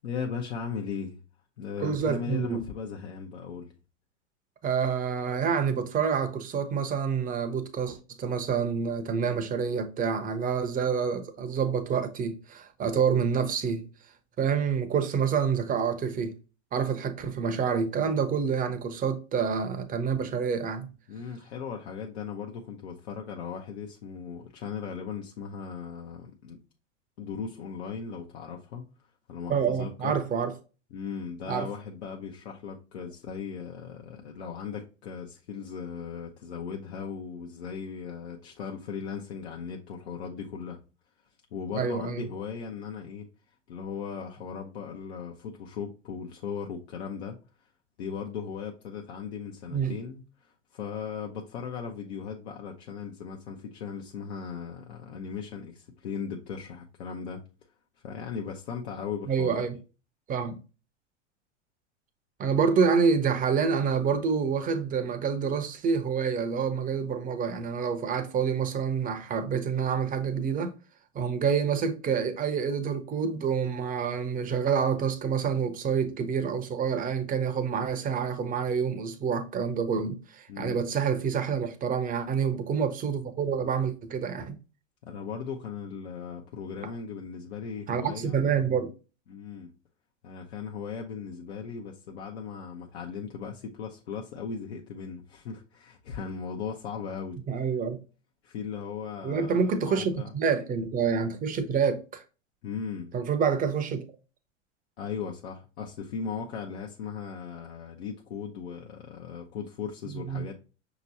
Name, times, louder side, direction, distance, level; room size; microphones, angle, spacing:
voice 1, 0.0-1.2 1.6-3.7 21.1-26.6 27.2-28.9 29.3-30.2 30.9-40.8 41.5-43.3 43.7-47.4 48.0-57.4 58.0-59.6 80.5-80.8 85.0-88.4 89.3-89.7 90.2-97.6 98.4-100.3 102.6-103.1 105.0-110.5, left 6 dB, 65° left, 0.8 m, -37 dB
voice 2, 1.8-2.6 4.6-13.9 14.4-16.4 16.7-20.9 29.5-30.5 31.5-31.7 41.7-42.3 49.7-50.0 59.3-59.8 60.3-60.6 62.4-70.7 71.1-84.6 87.9-88.9 97.5-98.0 99.2-102.2 103.1-104.1 110.1-110.4, right 6 dB, 25° right, 0.7 m, -27 dB
5.9 x 3.0 x 2.6 m
figure-of-eight pair, 90°, 36 cm